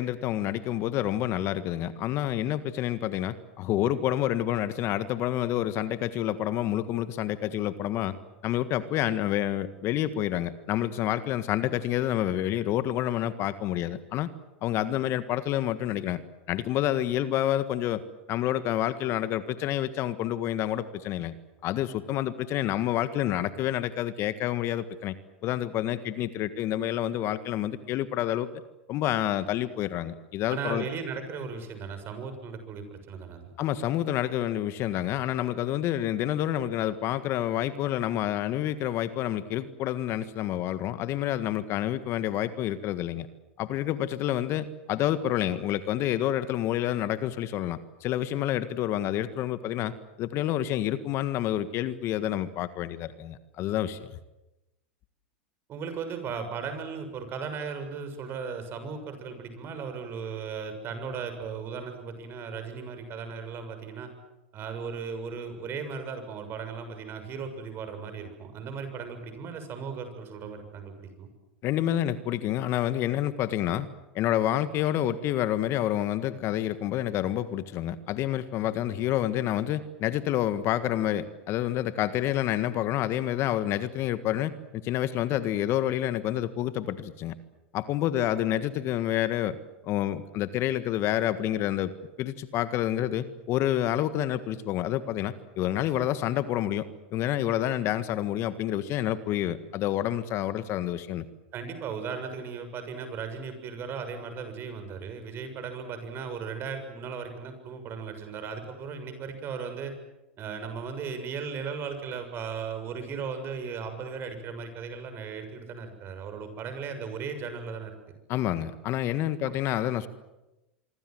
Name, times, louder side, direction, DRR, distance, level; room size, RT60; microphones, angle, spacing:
voice 1, 0.0-8.2 8.4-14.3 14.6-16.2 16.5-18.0 18.3-21.3 21.6-25.1 25.4-28.5 28.9-30.8 33.6-43.3 43.6-49.9 50.2-54.0 71.6-73.9 74.1-87.3 87.7-89.6 89.8-91.9 92.2-101.3 118.3-120.1, left 12 dB, 45° left, 12 dB, 1.7 m, -28 dB
voice 2, 30.5-33.4 55.7-64.1 64.5-71.3 101.5-109.9 110.4-118.0 119.4-119.5, right 5 dB, 40° right, 8 dB, 6.9 m, -36 dB
26.0 x 24.0 x 7.8 m, 0.99 s
hypercardioid pair, 95°, 6 cm